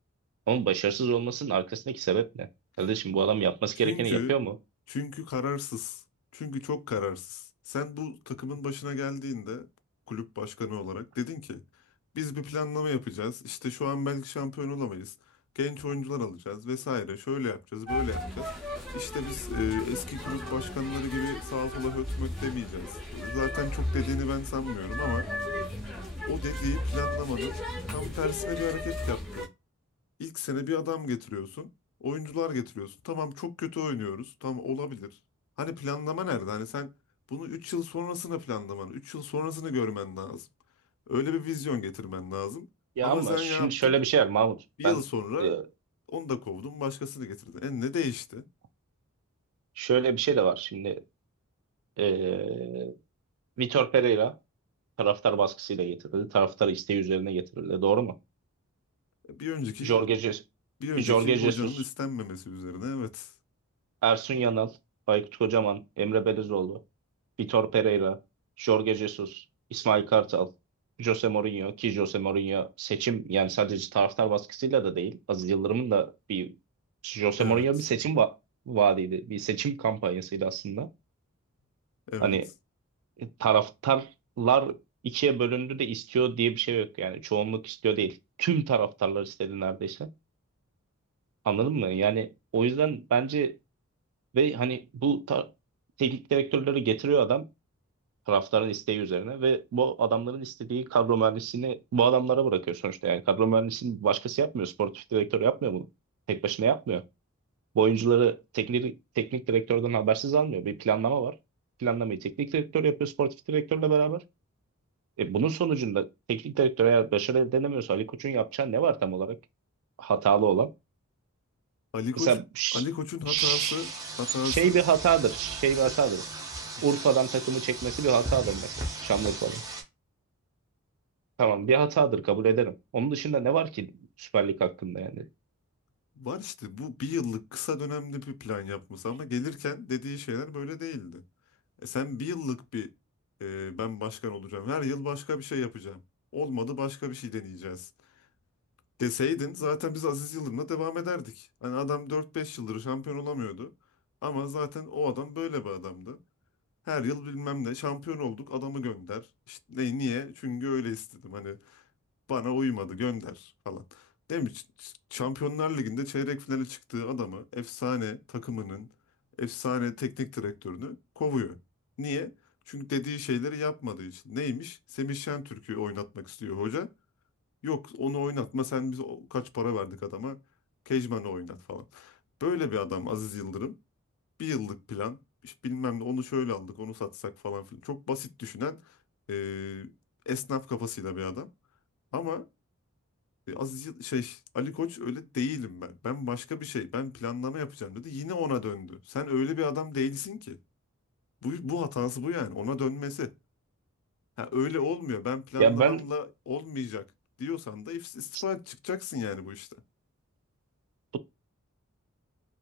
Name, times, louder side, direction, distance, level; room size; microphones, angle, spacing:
voice 1, 0.5-2.5 2.8-4.5 43.0-44.6 44.8-45.0 45.4-45.6 49.8-51.0 52.0-52.9 53.6-54.3 55.0-58.1 59.8-60.4 61.0-61.6 64.0-64.7 65.1-66.8 67.4-68.2 68.6-69.4 69.7-70.5 71.0-76.5 77.0-78.3 78.7-80.9 82.2-82.4 83.2-84.1 84.4-84.8 85.0-90.1 91.5-93.5 94.3-95.5 96.0-97.4 98.3-105.9 106.3-107.0 107.8-111.3 111.8-114.2 115.2-119.4 120.0-120.7 122.2-122.8 123.3-123.8 124.4-126.2 126.8-128.7 129.0-129.6 131.4-133.9 134.2-135.2 205.6-206.0 208.3-208.4 211.1-211.2, right 7 dB, 85° right, 0.3 m, -26 dB
voice 2, 3.8-4.3 4.9-6.0 6.3-9.7 10.1-11.6 12.1-15.1 15.6-25.3 26.3-27.6 27.9-29.5 30.2-31.7 32.0-35.1 35.6-36.9 37.3-40.5 41.1-42.7 43.0-43.9 44.8-45.5 46.1-48.4 59.3-60.0 60.8-63.3 77.4-77.7 82.1-82.4 121.9-122.3 122.7-123.9 124.2-124.8 126.8-126.9 136.2-141.2 141.8-142.9 143.4-146.0 146.3-147.9 149.0-153.7 154.2-156.2 156.9-161.8 162.3-168.9 169.4-171.6 172.0-172.3 172.7-176.9 177.6-180.4 180.9-182.1 182.4-183.7 184.4-185.2 185.4-188.8 189.3-189.9 190.3-191.5 192.1-192.4 193.5-200.6 201.4-203.3 204.4-207.0 207.4-209.7, left 5 dB, 90° left, 0.3 m, -33 dB
sound 1, 17.9-29.5, left 1 dB, ahead, 0.8 m, -34 dB
sound 2, 123.3-129.8, right 2 dB, 15° right, 0.4 m, -37 dB
2.8 x 2.2 x 2.2 m
head